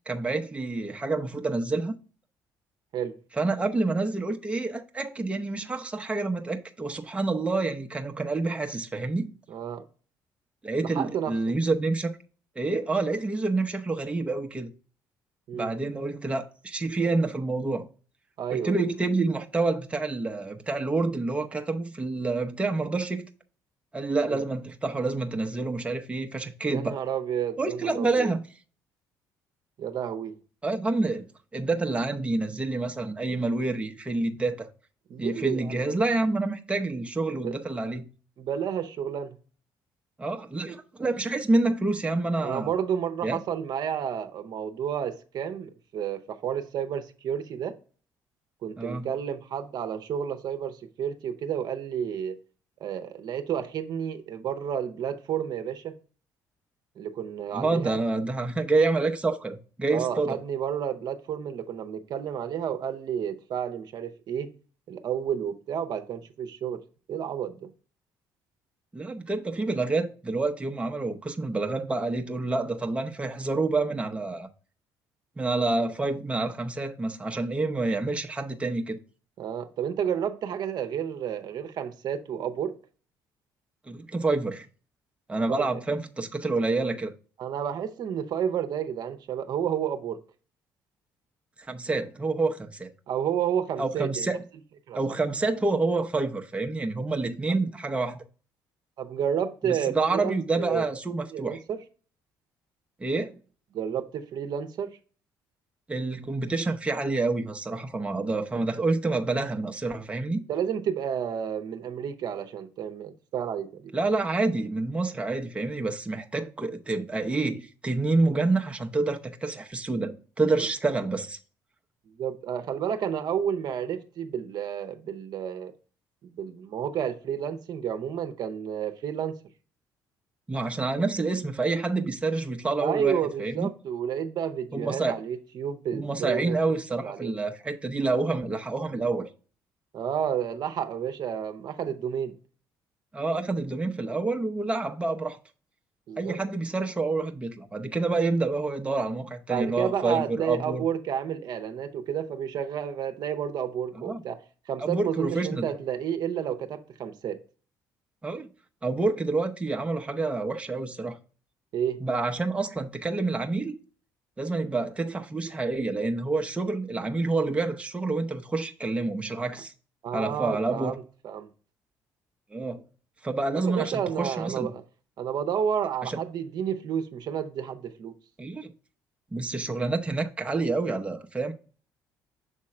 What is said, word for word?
كان باعت لي حاجة المفروض أنزّلها حلو. فأنا قبل ما أنزّل قُلت إيه أتأكد يعني مش هاخسر حاجة لمّا أتأكد، وسبحان الله يعني كان كان قلبي حاسس فاهمني؟ آه. لقيت لحقت ال نَفْسك. الuser name شكله إيه؟ آه، لقيت الuser name شكله غريب أوي كده، إمم. بعدين قُلت لأ ش في إن في الموضوع، قُلت أيوه، له أيوه. يكتب لي المحتوى بتاع ال بتاع الword اللي هو كتبه في البتاع ما رضاش يكتب، قال لي: "لأ إمم. لازمًا تفتحه ولازمًا تنزّله." مش عارف إيه، يا فشكيت بقى، نهار أبيض! يا قُلت لأ نهار أبيض! بلاها. يا لهوي! آه يا عم الdata اللي عندي ينزّل لي مثلًا أي malware يقفل لي الdata، يقفل ليه لي يا الجهاز، عم؟ لأ يا عم أنا محتاج الشغل ب والdata اللي عليه. بلاها الشغلانة. آه، لأ، لأ مش عايز منّك فلوس يا عم أنا أنا برضه مرّة يا حصل معايا موضوع scam في في حوار الcyber security ده، كنت آه، مكلّم حد على شُغلة cyber security وكده وقال لي آآ لقيته آخدني برّه الplatform يا باشا اللي كنا آه عليها. ده ده جاي يعمل عليك صفقة ده، جاي آه، يصطادك. خدني برّه الplatform اللي كنا بنتكلّم عليها وقال لي ادفع لي مش عارف إيه الأول وبتاع وبعد كده نشوف الشغل. إيه العبط ده؟ لأ بتبقى في بلاغات دلوقتي هم عملوا قسم البلاغات بقى عليه تقول له لأ ده طلّعني فيحذروه بقى من على من على فايف من على الخمسات مثلًا عشان إيه ما يعملش لحد تاني كده. آه، طَب أنت جرّبت حاجة غير غير خمسات وupwork؟ جربت فايفر، أنا بالعب فاهم في التاسكات القليلة كده. أنا باحس إن Fiverr ده يا جدعان شبه هو، هو upwork خمسات هو، هو خمسات أو هو، هو أو خمسات يعني خمسات نفس الفكرة أو صح؟ خمسات هو، هو فايفر فاهمني؟ يعني هم طَب الاتنين حاجة واحدة، طَب جرّبت بس ده عربي وده freelance بقى سوق مفتوح. freelancer؟ إيه؟ جرّبت freelancer؟ الكومبيتيشن فيه عالية أوي الصراحة فما أقدر فما دخ قُلت ما بلاها من قصيرها فاهمني؟ أنت لازم تبقى من أمريكا علشان تعم تشتغل عليه تقريبًا. لا، لأ عادي من مصر عادي فاهمني؟ بس محتاج تبقى إيه، تنين مُجنّح عشان تقدر تكتسح في السوق ده، تقدر تشتغل بس. بالضبط. آآ خلّي بالك أنا أول معرفتي بال بال بالمواقع الfreelancing عمومًا كان freelancer. ما هو عشان على نفس الاسم فأي حد بيسرِّش بيطلع له أول أيوه واحد فاهمني؟ بالضبط، ولقيت بقى هم فيديوهات على صايع اليوتيوب هم إزاي صايعين الناس أوي بتشتغل الصراحة في عليه. ال في الحتّة دي لقوها لحقوها من الأول. آه، لحق يا باشا أخد الdomain. آه، أخد الdomain في الأول ولعب بقى براحته. أي بالضبط. حد بيسرِّش هو أول واحد بيطلع، بعد كده بقى يبدأ بقى هو يدوّر على المواقع التانية بعد اللي كده هو بقى Fiverr، هتلاقي Upwork. upwork عامل إعلانات وكده فبيشغّل فهتلاقي برضه upwork آه، وبتاع. خمسات ما Upwork أظنش إن أنت professional. هتلاقيه إلا لو كتبت خمسات. آه، Upwork دلوقتي عملوا حاجة وحشة أوي الصراحة، إيه؟ بقى عشان أصلًا تكلم العميل لازمًا يبقى تدفع فلوس حقيقية، لأن هو الشغل العميل هو اللي بيعرض الشغل وأنت بتخش تكلمه مش العكس على ف آه، على Upwork. فهمت، فهمت. آه، فبقى طب يا لازمًا عشان باشا تخش أنا أنا مثلًا ب أنا بادوّر على عشان حد يدّيني فلوس مش أنا أدّي حد فلوس. بس الشغلانات هناك عالية أوي على فاهم؟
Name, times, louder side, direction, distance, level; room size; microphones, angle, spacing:
voice 1, 0.1-1.9 3.4-9.3 10.6-12.1 12.6-14.7 15.5-17.9 18.5-23.3 23.9-27.0 27.6-28.4 30.6-31.3 31.5-34.7 35.2-38.1 40.2-42.7 43.2-43.4 48.8-49.1 57.5-60.4 68.9-74.5 75.4-79.0 83.9-84.7 85.3-87.1 91.7-92.9 93.8-94.4 94.9-98.2 99.6-101.6 103.0-103.3 105.9-110.4 113.9-121.4 130.5-133.7 134.7-135.2 135.9-139.3 143.1-145.4 146.2-150.9 153.9-154.2 154.8-155.7 158.2-158.5 158.8-161.2 162.0-163.8 164.4-169.7 170.1-171.0 172.5-172.8 173.2-174.7 176.0-176.2 178.4-178.7 179.3-181.5, right 3 dB, 15° right, 0.7 m, -28 dB
voice 2, 9.5-9.8 10.8-11.3 15.5-15.7 18.4-18.8 24.3-24.4 26.6-28.3 29.8-30.3 35.1-36.0 37.4-37.5 38.4-39.4 42.4-47.8 48.6-52.4 52.8-55.9 57.0-58.0 59.9-64.5 64.9-66.8 67.1-67.7 79.4-82.8 85.5-85.7 87.4-90.2 93.1-94.3 94.9-95.0 99.0-100.9 101.3-101.8 103.7-105.0 110.5-113.9 122.2-125.7 126.2-129.3 132.8-136.5 137.0-137.3 139.9-142.4 146.1-146.4 149.5-154.4 154.7-157.4 161.7-162.0 170.0-171.5 173.5-174.8 175.2-178.1, right 8 dB, 60° right, 0.7 m, -31 dB
6.6 x 3.7 x 4.3 m
cardioid pair, 90°, 8 cm